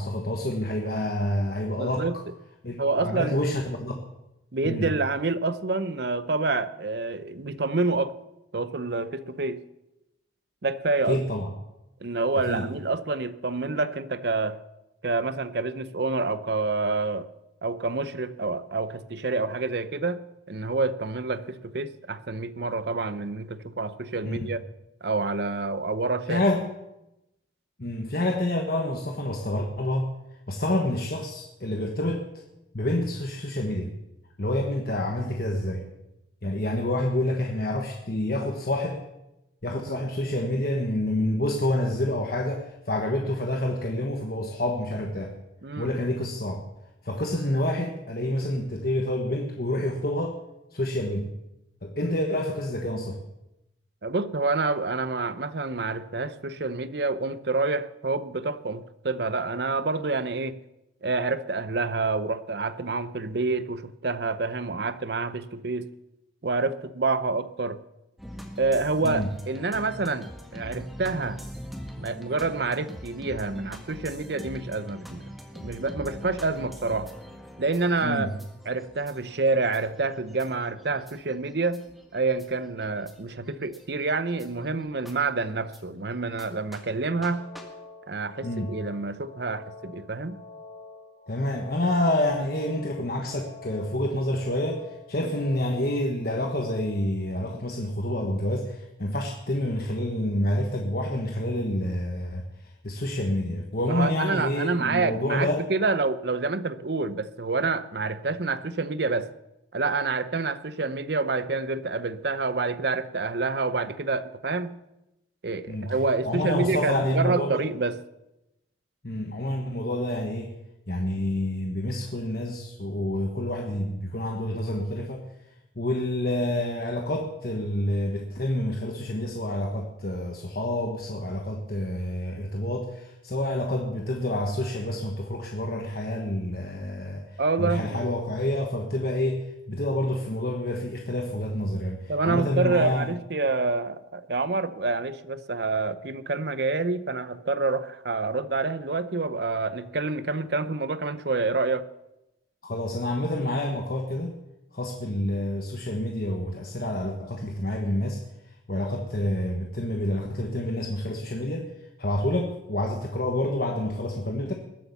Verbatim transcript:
مصطفى التواصل هيبقى هيبقى بالظبط. ادق، هو عملت اصلا وش هتبقى ادق. بيدي مم. العميل اصلا آه، طابع آه، بيطمنه اكتر. تواصل فيس تو فيس ده كفايه اكيد اصلا، طبعا. ان هو العميل اكيد. اصلا يطمن لك انت ك كمثلا كبزنس اونر او ك او كمشرف او او كاستشاري او حاجه زي كده، ان هو يطمن لك فيس تو فيس احسن مية مره طبعا من ان انت تشوفه على السوشيال مم. ميديا او على او ورا في شاشه. حاجات مم. في حاجات تانية بقى يا مصطفى انا بستغربها، بستغرب من الشخص اللي بيرتبط ببنت السوش- السوشيال ميديا. اللي هو يا ابني انت عملت كده ازاي؟ يعني يعني واحد بيقول لك احنا ما يعرفش ياخد صاحب ياخد صاحب سوشيال ميديا من من بوست هو نزله او حاجه فعجبته فدخلوا اتكلموا فبقوا اصحاب مش عارف بتاع. بيقول لك امم. انا دي قصه صعبه. فقصه ان واحد الاقيه مثلا تلاقيه يرتبط ببنت ويروح يخطبها سوشيال ميديا. طب انت ايه رايك في قصه زي كده يا مصطفى؟ بص، هو انا انا مع مثلا ما عرفتهاش سوشيال ميديا وقمت رايح هوب طخ قمت خطيبها، لا انا برضو يعني ايه، آه، عرفت اهلها ورحت قعدت معاهم في البيت وشفتها فاهم، وقعدت معاها فيس تو فيس وعرفت طباعها اكتر. آه، هو امم. ان انا مثلا عرفتها مجرد معرفتي ليها من على السوشيال ميديا دي مش ازمه بالنسبه لي. مش بس ما بشوفهاش ازمه بصراحه، لان انا امم. عرفتها في الشارع، عرفتها في الجامعه، عرفتها على السوشيال ميديا، ايا كان آه، مش هتفرق كتير يعني. المهم المعدن نفسه، المهم انا لما اكلمها احس بايه، امم. لما اشوفها احس بايه فاهم. تمام. انا يعني ايه ممكن اكون عكسك في وجهة نظر شويه. شايف ان يعني ايه العلاقه زي علاقه مثلا الخطوبه او الجواز ما ينفعش تتم من خلال معرفتك بواحده من خلال ال- السوشيال ميديا. ما هو وعموما يعني انا انا ايه معاك الموضوع معاك في ده. كده، لو لو زي ما انت بتقول، بس هو انا ما عرفتهاش من على السوشيال ميديا بس. لا، انا عرفتها من على السوشيال ميديا وبعد كده نزلت قابلتها وبعد كده عرفت اهلها وبعد كده انت فاهم. إيه، مم. هو عموما السوشيال يا ميديا مصطفى كانت يعني مجرد الموضوع طريق ده بس. مم. عموما الموضوع ده يعني ايه يعني بيمس كل الناس وكل واحد بيكون عنده وجهة نظر مختلفة. والعلاقات اللي بتتم من خلال السوشيال ميديا سواء علاقات آه، صحاب سواء علاقات آه، ارتباط سواء علاقات بتفضل على السوشيال بس ما بتخرجش بره الحياة ال- آه، اه والله والحياة الحياة مظبوط. الواقعية. فبتبقى ايه بتبقى برضه في الموضوع بيبقى فيه اختلاف وجهات نظر يعني. طب انا عامة مضطر معلش معايا. يا يا عمر، معلش بس ه... في مكالمة جاية لي، فانا هضطر اروح ارد عليها دلوقتي وابقى نتكلم نكمل كلام في الموضوع كمان شوية، ايه رأيك؟ خلاص انا عامه معايا مقال كده خاص بالسوشيال ميديا وتاثيرها على العلاقات الاجتماعيه بين الناس وعلاقات آه، بتتم بالعلاقات اللي بتتم بين الناس من خلال السوشيال ميديا. هبعته لك وعايزك تقراه برضه بعد ما تخلص مكالمتك.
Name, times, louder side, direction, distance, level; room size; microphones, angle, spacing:
voice 1, 0.0-2.1 2.6-4.0 4.6-4.9 11.1-11.5 12.5-12.7 24.2-24.5 26.3-26.6 27.8-30.1 30.5-32.3 32.7-33.9 34.4-35.9 36.4-39.0 39.6-45.3 45.8-46.6 47.0-50.4 50.7-51.3 51.8-53.2 69.0-69.3 78.0-78.3 88.4-88.7 91.3-94.8 95.1-105.6 115.7-115.9 116.2-117.6 119.0-120.5 120.9-125.2 125.8-143.1 152.6-154.3 154.7-158.2 158.7-164.5, left 1 dB, 50° left, 1.3 m, -28 dB
voice 2, 1.8-2.2 2.8-3.4 4.5-8.1 8.5-9.6 10.6-11.2 12.0-14.6 15.0-17.3 17.6-20.2 20.5-24.6 25.0-26.4 39.7-40.0 45.6-45.9 54.0-60.6 61.0-65.9 66.4-67.8 68.6-71.4 72.0-75.3 75.6-77.1 77.6-78.3 78.7-81.8 82.1-87.5 88.1-90.4 95.2-95.3 103.9-109.3 109.7-114.8 115.4-118.0 137.4-138.1 142.1-151.9, right 3 dB, 60° right, 0.7 m, -27 dB
sound 1, 68.2-85.8 86.4-86.5 86.7-86.8 87.2-87.3 87.5-87.6, equal, ahead, 1.8 m, -43 dB
sound 2, 87.1-97.6, left 3 dB, 65° left, 2.6 m, -46 dB
20.5 x 8.5 x 7.0 m
head